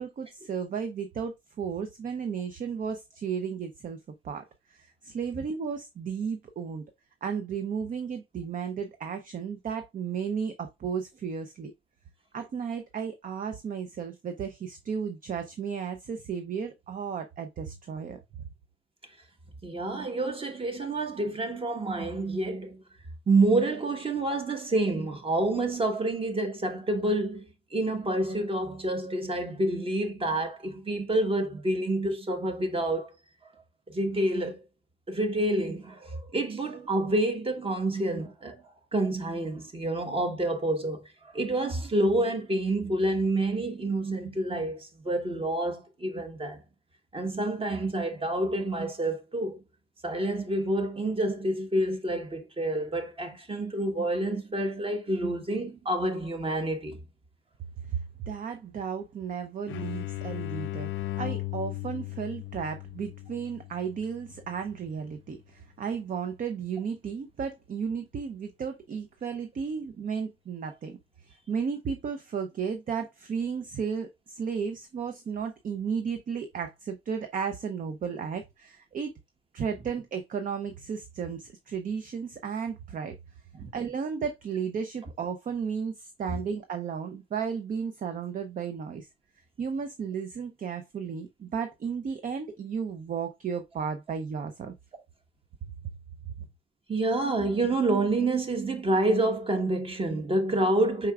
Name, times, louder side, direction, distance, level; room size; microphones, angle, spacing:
voice 1, 0.0-4.0 4.2-6.8 7.2-11.7 12.3-18.2 57.9-79.2 79.5-83.1 83.7-89.1 89.6-94.7, right 6 dB, 45° right, 0.6 m, -34 dB
voice 2, 19.6-22.8 23.3-27.4 27.7-33.1 33.9-34.6 35.1-38.6 38.9-41.0 41.3-46.6 47.1-49.6 50.0-57.0 83.5-83.7 96.9-101.1, right 2 dB, 30° right, 1.2 m, -28 dB
sound 1, 59.7-65.2, left 16 dB, 75° left, 0.5 m, -37 dB
4.7 x 4.4 x 2.3 m
cardioid pair, 90°, 20 cm